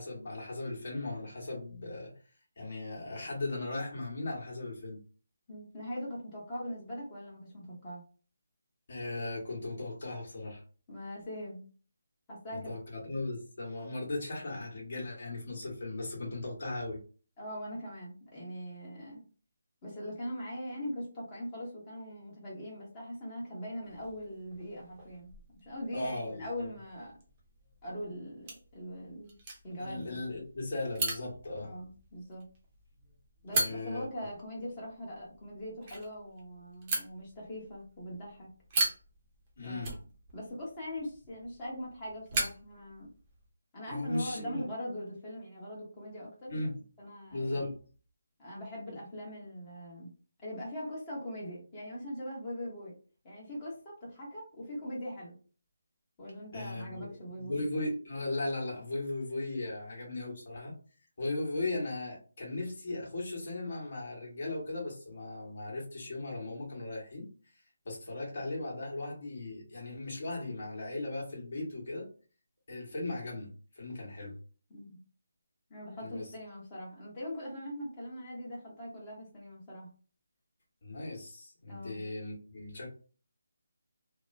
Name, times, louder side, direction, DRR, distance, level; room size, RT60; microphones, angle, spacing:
voice 1, 0.0-2.1 2.6-5.0 8.9-10.6 12.5-17.0 25.9-26.7 29.8-31.7 33.5-34.1 39.6-39.9 43.9-44.6 46.5-46.8 47.3-47.8 56.5-57.1 57.4-60.7 61.2-67.3 67.8-72.1 72.7-73.5 73.7-74.4 76.0-76.3 80.8-82.9, left 2 dB, 45° left, -3 dB, 1.3 m, -37 dB
voice 2, 5.5-8.0 10.9-11.6 12.3-12.7 17.4-19.2 19.8-25.3 25.6-27.1 27.8-29.4 29.6-30.2 31.6-32.4 33.4-38.5 39.6-39.9 40.3-43.1 43.7-46.7 47.0-47.7 48.4-50.1 50.4-52.9 53.2-55.3 56.2-57.6 74.7-75.0 75.7-79.9 81.7-82.0, equal, 20° left, -5 dB, 1.1 m, -41 dB
sound 1, 23.8-43.5, right 2 dB, 25° right, 0.8 m, -40 dB
2.8 x 2.1 x 2.5 m, 0.38 s
figure-of-eight pair, 165°, 0 cm